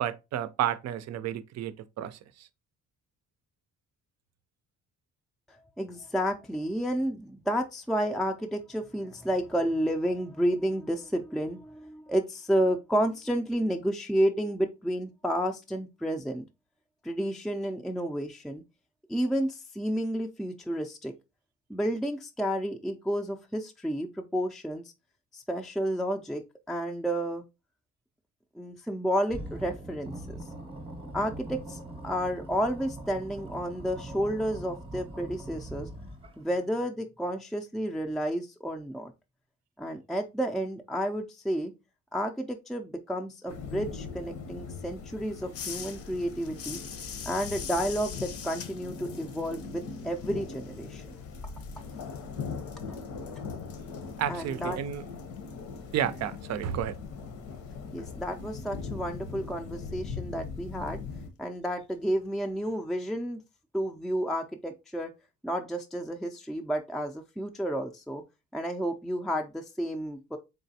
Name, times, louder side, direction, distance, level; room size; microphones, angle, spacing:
voice 1, 0.0-2.5 54.2-55.1 55.9-57.0, right 10 dB, 60° right, 0.5 m, -31 dB
voice 2, 5.8-16.5 17.0-18.6 19.1-21.1 21.7-24.8 25.3-26.4 26.7-27.4 28.6-30.4 31.1-35.9 36.4-39.1 39.8-41.7 42.1-46.8 47.3-51.0 54.3-54.8 57.9-61.0 61.4-63.4 63.7-65.1 65.4-68.2 68.5-70.4, equal, ahead, 0.4 m, -31 dB
sound 1, 29.3-36.5, right 1 dB, 20° right, 0.7 m, -42 dB
sound 2, 43.5-61.3, left 5 dB, 75° left, 0.8 m, -40 dB
sound 3, 45.5-51.1 51.3-56.2, left 7 dB, 50° left, 0.6 m, -44 dB
3.8 x 3.2 x 2.7 m
cardioid pair, 90°, 30 cm